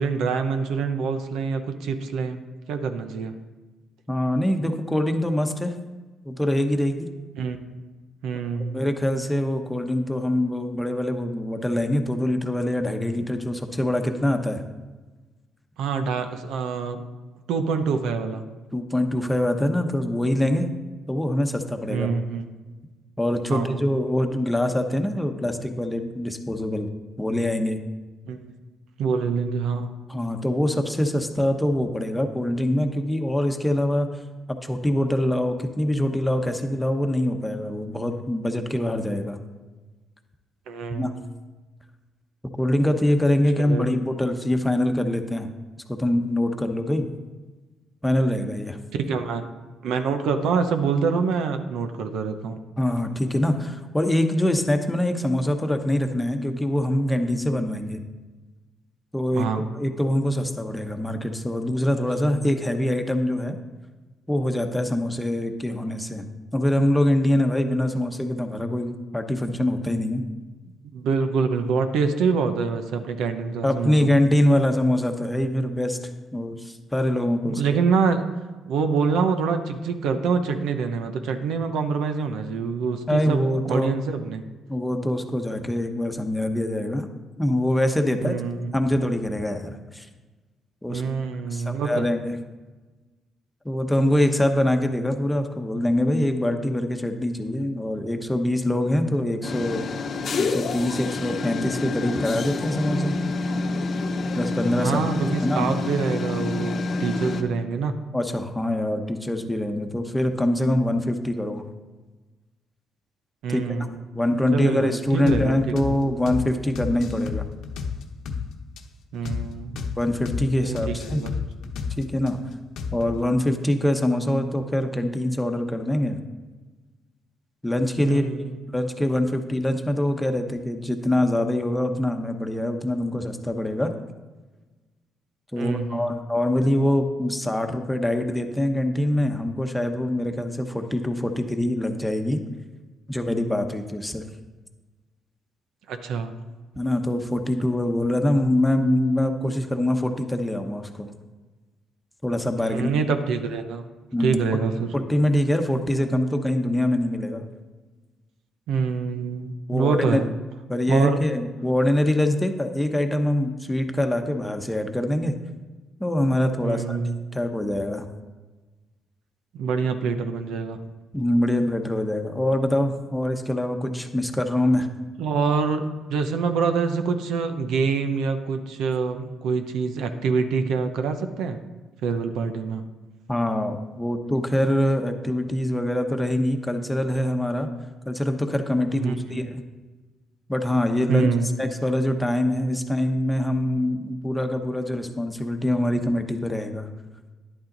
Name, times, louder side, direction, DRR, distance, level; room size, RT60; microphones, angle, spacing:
voice 1, 0.0-2.4 2.7-3.3 7.4-7.6 8.2-8.8 15.8-17.0 17.5-18.4 21.9-22.5 23.5-23.8 28.3-28.5 29.0-29.9 40.7-41.2 43.6-44.0 48.9-49.4 49.8-52.6 59.3-59.7 70.9-74.1 76.3-76.5 77.4-78.3 78.6-84.4 88.2-88.7 90.9-92.1 104.8-107.9 113.4-114.2 114.5-116.0 119.1-119.9 120.5-121.3 128.0-128.6 135.5-136.1 145.9-146.3 152.7-153.8 154.2-154.9 158.7-160.3 160.9-161.2 166.6-167.2 169.5-170.8 175.2-181.6 182.0-182.8 189.0-189.4 191.1-191.5, right 5 dB, 85° right, 7 dB, 0.8 m, -26 dB
voice 2, 4.1-5.7 6.2-7.1 8.3-8.4 8.7-14.6 18.7-20.7 21.1-22.1 23.2-26.9 27.2-27.8 30.1-34.1 34.5-39.4 40.9-41.1 42.6-45.5 45.9-47.0 48.0-48.8 52.8-58.0 59.1-63.6 64.3-66.2 66.5-70.2 73.6-77.6 83.1-83.9 84.7-87.1 87.4-88.4 88.7-90.1 90.8-91.0 91.5-92.3 93.6-99.8 100.4-103.2 104.4-105.0 105.4-105.7 108.1-111.6 113.5-113.6 114.1-117.5 120.0-121.2 122.0-122.4 122.9-126.2 127.6-128.3 128.7-133.9 135.5-142.4 143.1-144.2 146.7-151.1 152.2-152.9 154.1-154.4 154.9-157.4 159.7-160.2 160.7-165.3 166.0-167.0 167.3-168.1 171.1-174.9 183.3-187.7 188.1-189.6 190.5-191.3 191.6-196.9, left 1 dB, 10° left, 5 dB, 1.0 m, -24 dB
sound 1, 99.4-107.4, left 3 dB, 55° left, 0.9 m, -28 dB
sound 2, 115.3-115.4 115.8-115.9 116.3-116.4 116.7-118.4 118.8-118.9 119.2-119.4 119.7-119.9 120.2-120.4 120.8-122.3 122.8-123.2, left 6 dB, 85° left, 1.0 m, -30 dB
11.0 x 8.7 x 4.0 m, 1.2 s
cardioid pair, 90°, 0 cm